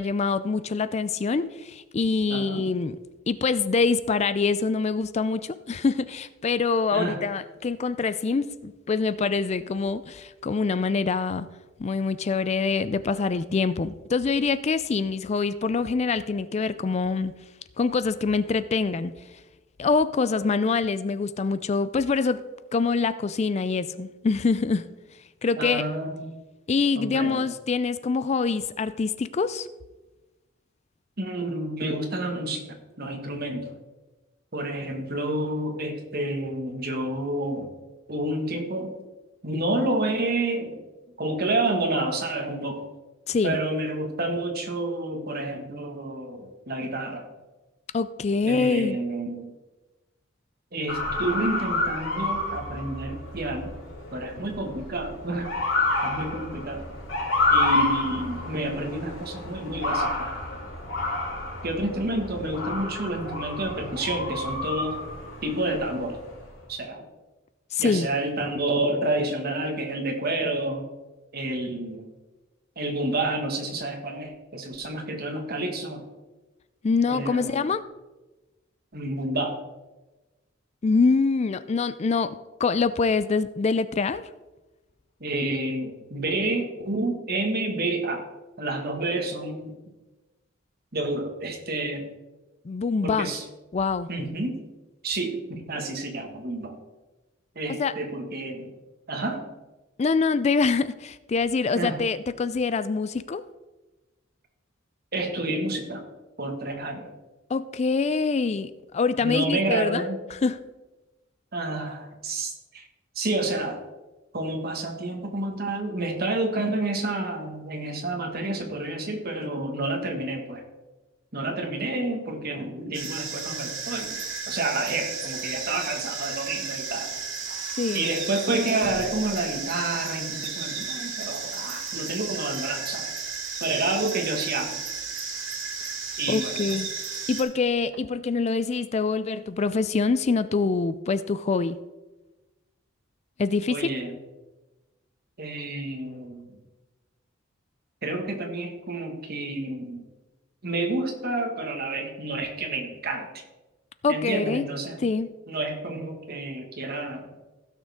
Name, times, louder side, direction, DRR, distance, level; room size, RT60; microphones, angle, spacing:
voice 1, 0.0-3.0 3.3-11.5 11.8-17.3 17.8-19.1 19.8-22.4 22.7-24.9 25.4-25.8 26.7-29.7 43.3-43.6 47.9-49.0 67.7-68.1 76.8-77.8 80.8-84.2 92.7-93.3 93.7-94.1 97.7-97.9 100.0-103.4 107.5-110.6 127.8-128.0 136.3-136.9 137.3-141.8 143.4-143.9 154.0-154.6 155.0-155.3, left 4 dB, 35° left, 14 dB, 0.4 m, -25 dB
voice 2, 2.3-2.6 6.9-7.2 25.6-26.2 27.0-27.4 31.2-32.6 33.0-33.7 34.5-37.7 38.1-38.9 39.4-40.8 41.2-42.8 43.4-47.3 48.4-49.5 50.7-53.7 54.1-55.5 56.0-56.9 57.5-60.4 61.6-65.0 65.4-66.2 66.7-67.0 67.8-70.9 71.3-72.1 72.8-76.0 77.1-77.8 78.9-79.6 85.2-88.3 88.6-89.7 90.9-92.1 93.0-93.4 94.1-94.6 95.0-96.8 97.6-98.7 99.1-99.4 101.7-102.0 105.1-106.0 106.4-107.1 109.2-110.2 111.5-112.9 113.2-113.8 114.3-120.6 121.3-127.1 127.9-133.1 133.6-134.8 136.2-136.8 143.7-144.1 145.4-146.6 148.0-150.1 150.6-153.3 154.1-155.0 155.5-157.3, right 2 dB, 50° right, 3 dB, 1.7 m, -29 dB
Motor vehicle (road) / Siren, 50.9-66.4, left 2 dB, 75° left, 3.6 m, -29 dB
sound 1, 122.9-137.4, right 5 dB, 85° right, 2.0 m, -33 dB
16.0 x 6.5 x 3.6 m, 1.1 s
head